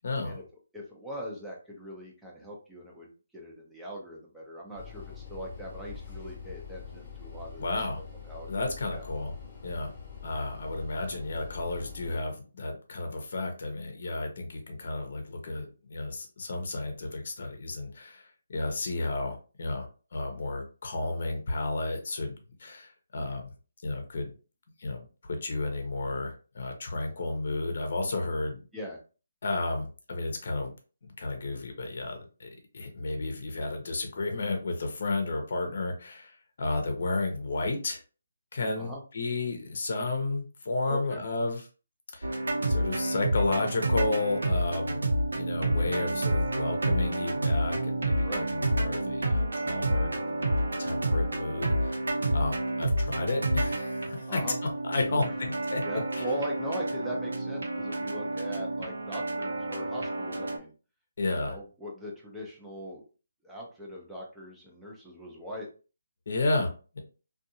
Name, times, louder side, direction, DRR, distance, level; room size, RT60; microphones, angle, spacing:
voice 1, 0.0-0.4 7.6-8.0 8.5-9.3 9.6-9.9 10.2-23.5 23.8-24.3 24.8-28.6 29.4-30.7 31.2-38.0 38.5-41.6 42.1-42.3 42.7-45.0 45.3-50.2 50.8-52.0 52.3-54.4 54.8-55.3 55.7-55.8 56.2-56.3 61.2-61.6 66.3-67.0, left 2 dB, 60° left, 4 dB, 0.8 m, -32 dB
voice 2, 0.7-3.1 3.3-7.7 8.2-9.1 28.7-29.0 38.8-39.0 40.9-41.2 48.2-48.5 54.3-54.6 55.0-55.4 55.8-60.7 61.3-63.0 63.4-65.7, equal, 5° right, -4 dB, 0.6 m, -40 dB
sound 1, 4.8-12.2, left 6 dB, 25° left, 1.1 m, -44 dB
sound 2, 42.2-60.6, right 1 dB, 80° right, 0.7 m, -29 dB
2.6 x 2.3 x 2.7 m, 0.35 s
hypercardioid pair, 155°, 0 cm